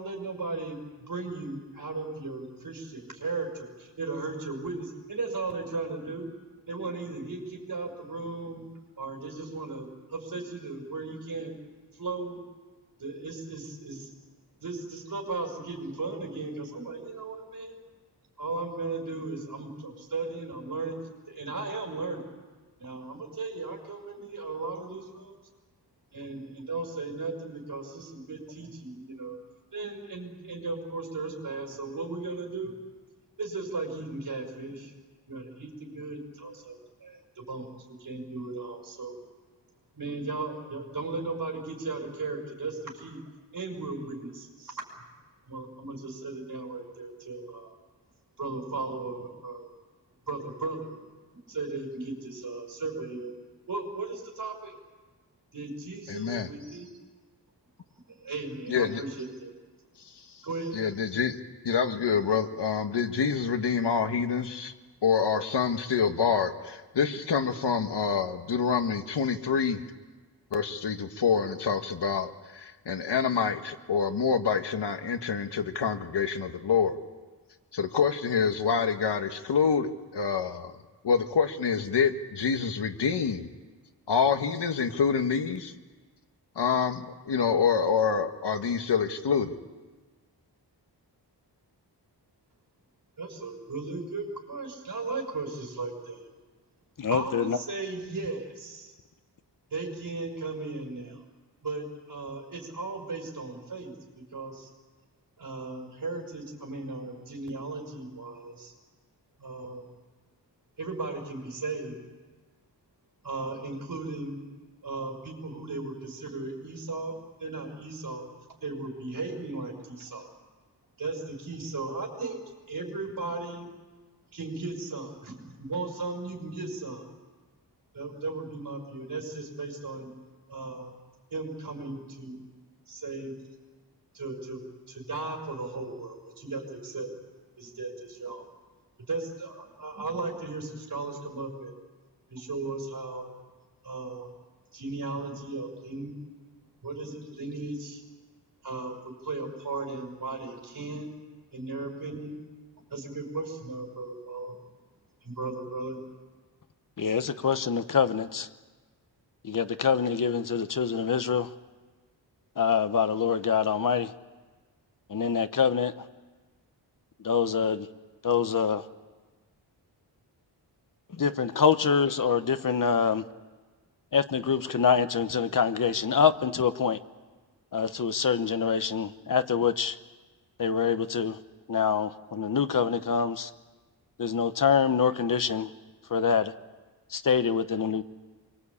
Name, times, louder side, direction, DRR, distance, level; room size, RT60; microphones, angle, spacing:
voice 1, 0.0-6.3 6.7-8.7 9.0-11.6 12.0-12.4 13.0-14.1 14.6-17.8 18.4-21.0 21.3-22.2 22.8-25.4 26.1-29.4 29.7-32.7 33.4-34.9 35.3-37.7 38.0-39.2 39.9-43.2 43.5-44.8 45.5-47.8 48.4-49.7 50.3-51.0 51.5-53.3 53.7-54.8 55.5-56.9 58.2-59.5 60.4-60.8 93.2-96.3 97.1-98.9 99.7-101.2 101.6-103.9 104.3-104.7 105.4-108.7 109.4-109.9 110.8-111.9 113.2-114.4 114.8-118.3 118.6-120.3 121.0-122.4 122.7-123.7 124.3-127.1 127.9-130.1 130.5-130.9 131.3-132.4 132.9-133.3 134.1-134.6 134.9-137.1 137.6-138.5 139.1-141.7 142.3-143.3 143.8-144.3 144.7-146.1 146.8-148.0 148.6-151.1 151.5-152.4 152.9-154.6 155.2-156.0, right 3 dB, 50° right, 1 dB, 5.8 m, -36 dB
voice 2, 56.1-56.5 58.7-59.0 60.7-61.4 61.6-64.7 65.0-69.8 70.5-77.0 77.7-80.7 81.0-83.5 84.1-85.7 86.5-89.6, left 6 dB, 70° left, 7 dB, 1.7 m, -27 dB
voice 3, 97.0-97.6 157.0-158.5 159.4-161.5 162.6-164.1 165.1-165.9 167.2-167.9 168.2-168.8 171.1-173.2 174.1-177.0 177.7-180.0 180.6-181.4 181.7-183.5 184.2-185.7 186.1-186.5 187.1-188.0, left 6 dB, 50° left, 11 dB, 1.0 m, -25 dB
27.0 x 23.5 x 8.6 m, 1.3 s
wide cardioid pair, 155°, 42 cm